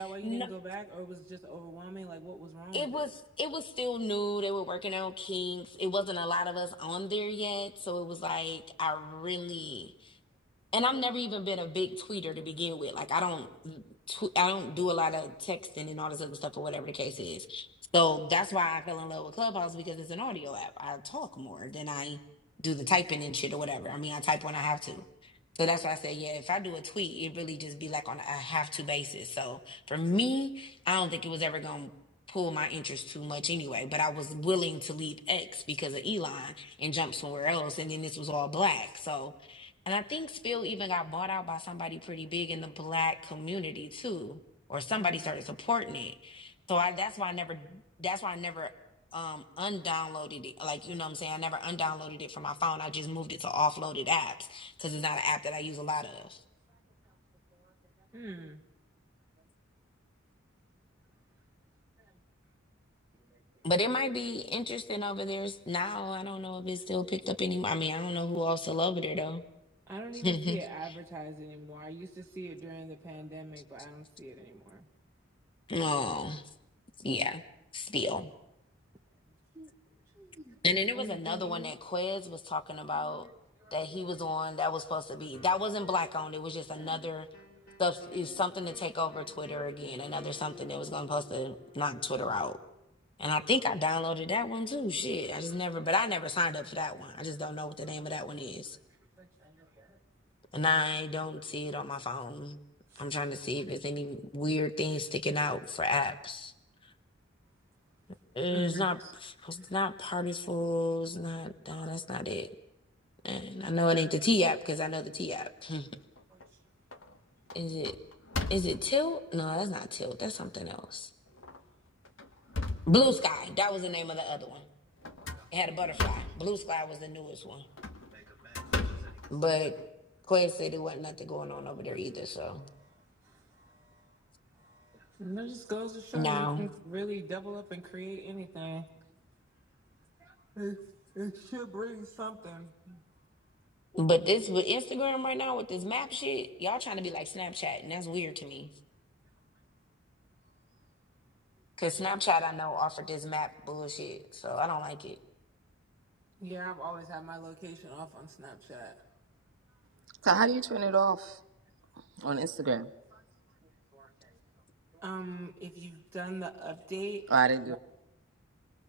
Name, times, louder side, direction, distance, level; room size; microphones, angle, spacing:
voice 1, 0.0-3.1 44.9-45.3 56.7-56.8 57.5-58.6 62.0-62.1 63.1-63.4 66.4-66.5 69.9-74.9 79.5-79.7 80.1-80.6 80.9-81.7 82.8-83.3 83.6-84.2 86.7-87.1 89.9-90.0 95.2-95.6 97.0-97.1 97.6-100.0 101.4-101.5 101.8-101.9 102.9-103.4 104.1-104.2 108.5-109.1 109.5-109.7 111.7-111.9 113.9-114.1 115.4-115.5 116.3-116.4 125.2-125.6 128.1-128.6 129.0-129.5 131.4-131.6 131.9-134.2 134.6-138.9 140.2-140.8 141.1-143.0 156.4-158.9 163.9-164.4 164.9-167.3 167.6-167.8, right 1 dB, 15° right, 1.3 m, -43 dB
voice 2, 2.7-10.1 10.7-17.7 17.9-22.2 22.6-25.3 25.6-31.9 32.3-44.4 44.7-48.7 49.1-56.4 63.6-69.4 70.2-70.6 75.7-76.4 77.0-77.4 77.7-78.3 80.6-83.3 83.7-87.3 87.8-92.6 93.2-98.8 100.5-102.6 103.0-106.5 108.3-112.5 113.2-115.9 117.5-117.9 118.5-121.1 122.9-124.7 125.5-127.7 129.3-129.7 130.3-132.7 136.1-136.7 143.9-148.7 151.8-155.1, left 2 dB, 25° left, 1.2 m, -32 dB
sound 1, 85.3-86.5 86.8-92.7, left 3 dB, 50° left, 4.6 m, -52 dB
sound 2, 115.9-116.5 116.9-117.2 117.5-119.1 119.8-119.9 120.3-120.4 121.3-121.6 122.0-123.5 125.0-126.5 127.6-129.9, left 2 dB, 75° left, 1.5 m, -37 dB
voice 3, 160.2-161.4 162.2-162.9 167.3-167.8, right 5 dB, 90° right, 0.8 m, -27 dB
27.0 x 21.0 x 7.1 m
head